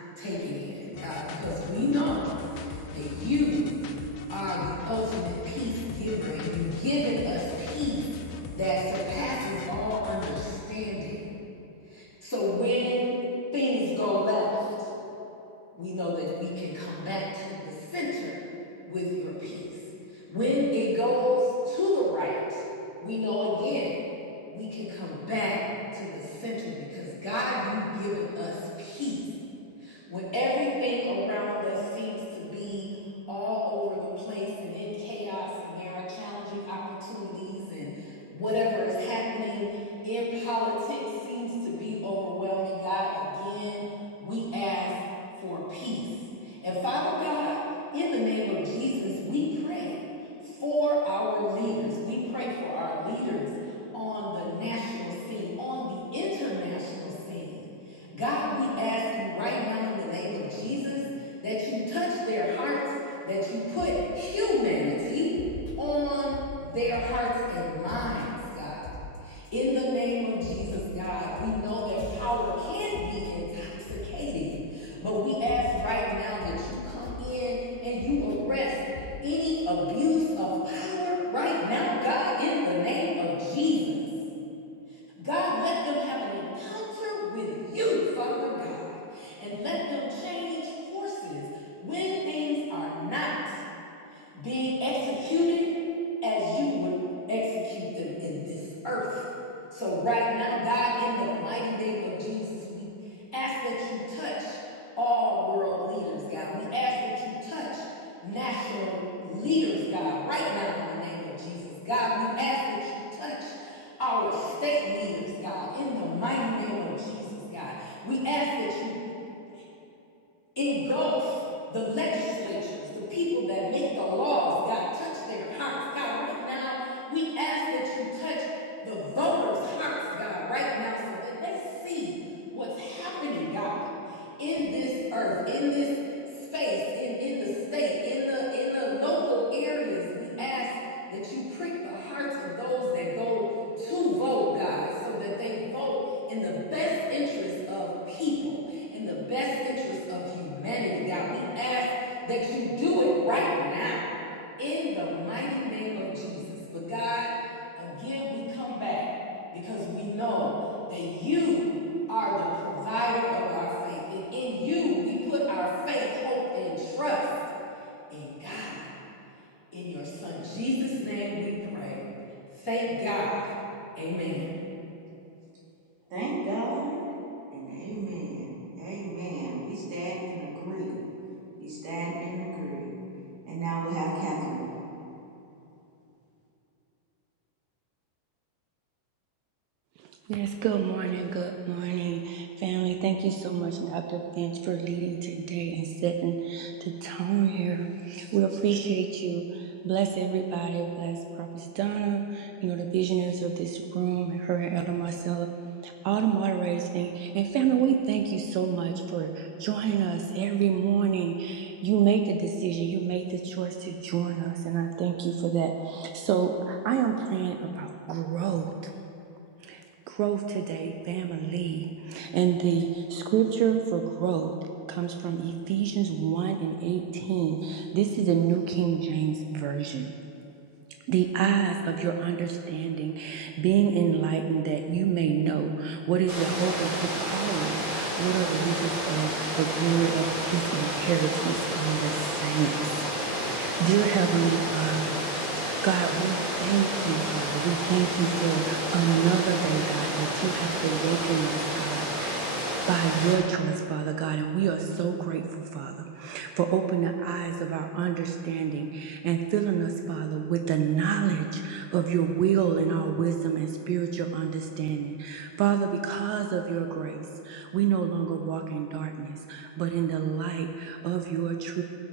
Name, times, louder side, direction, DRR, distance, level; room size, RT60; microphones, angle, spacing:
voice 1, 0.2-3.7 4.3-8.1 8.5-11.2 11.9-13.2 13.5-14.9 15.7-18.4 18.8-19.8 20.1-22.6 23.0-24.0 24.5-25.6 25.9-29.2 29.8-33.0 33.3-43.9 44.2-44.9 45.4-46.1 46.4-47.6 47.9-50.0 50.4-53.5 53.9-65.3 65.8-68.9 69.2-84.0 84.9-93.6 94.1-95.7 96.2-97.0 97.3-99.2 99.7-102.9 103.3-104.6 105.0-107.8 108.2-119.0 119.6-119.7 120.6-121.4 121.7-128.5 128.8-132.1 132.5-135.9 136.3-140.7 141.1-143.5 143.8-154.1 154.6-157.3 157.8-159.0 159.5-161.7 162.1-167.3 168.1-168.9 169.7-172.0 172.6-173.5 174.0-174.5, left 1 dB, 25° left, -9 dB, 2.8 m, -30 dB
sound 1, 0.9-10.6, left 6 dB, 85° left, 2.6 m, -40 dB
sound 2, 63.8-64.0 64.4-64.7 65.4-66.5 66.9-67.3 67.6-67.7 67.9-68.3 68.5-68.6 68.8-69.2 69.5-69.8 70.1-74.9 75.2-75.3 75.5-77.3 78.0-78.4 78.9-79.2 79.6-79.7 79.9-80.0, left 3 dB, 55° left, 2.6 m, -40 dB
voice 2, 176.1-177.0 177.5-181.0 181.6-182.9 183.5-184.6, right 2 dB, 70° right, -6 dB, 4.2 m, -33 dB
voice 3, 190.0-205.5 205.8-218.9 219.6-224.6 224.9-230.2 231.1-245.3 245.6-252.4 252.9-271.8, right 8 dB, 90° right, 5 dB, 2.0 m, -28 dB
sound 3, 236.3-253.4, equal, 30° right, 2.4 m, -30 dB
17.5 x 6.2 x 4.8 m, 3.0 s
omnidirectional pair, 4.6 m